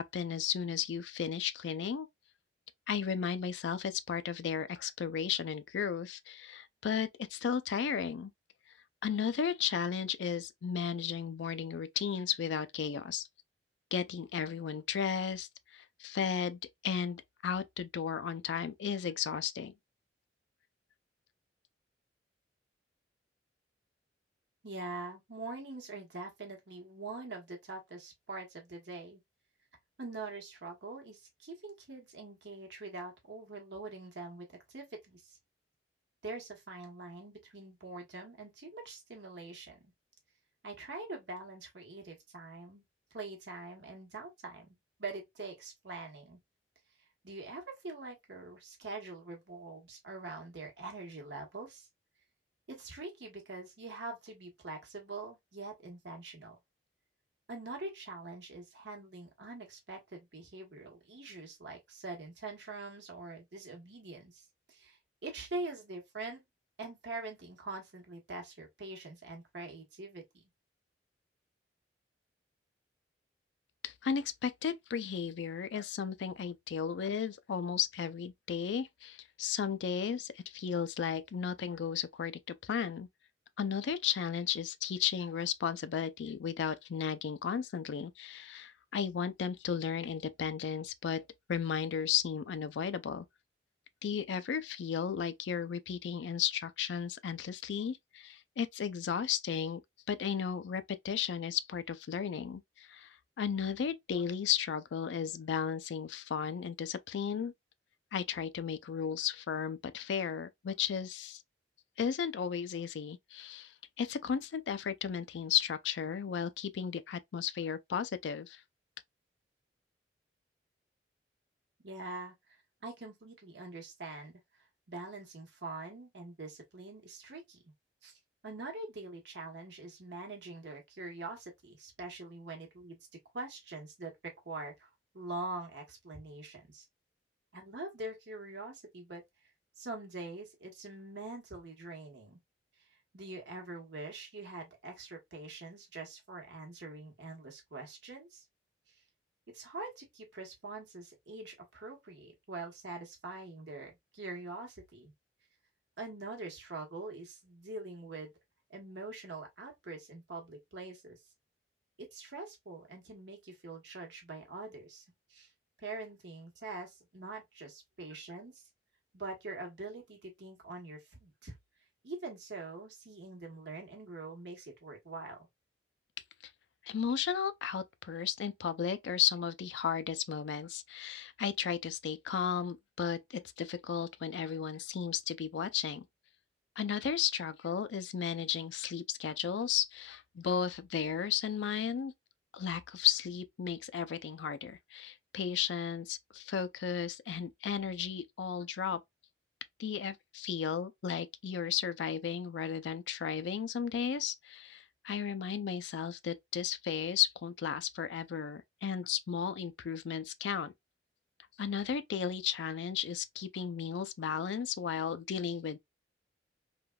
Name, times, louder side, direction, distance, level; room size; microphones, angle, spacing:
voice 1, 0.0-2.1 2.9-8.3 9.0-13.3 13.9-19.7 73.8-83.1 83.6-91.2 91.5-93.2 94.0-99.8 100.1-107.5 108.1-111.4 112.0-113.7 114.0-118.6 176.8-186.0 186.8-192.1 192.5-199.0 199.8-210.7 211.6-215.8, left 8 dB, 90° left, 0.4 m, -34 dB
voice 2, 24.6-29.2 30.0-35.4 36.2-39.9 40.6-42.8 43.1-46.4 47.2-51.9 52.7-56.6 57.5-64.4 64.7-66.4 66.8-70.4 121.8-122.6 122.8-124.4 124.9-127.7 128.0-133.0 133.3-136.9 137.5-139.2 139.8-142.4 143.1-148.4 149.5-155.1 156.0-158.3 158.7-161.2 162.0-165.0 165.3-165.5 165.8-168.6 169.1-171.5 172.0-175.4, right 3 dB, 75° right, 1.1 m, -44 dB
3.3 x 2.2 x 2.2 m
head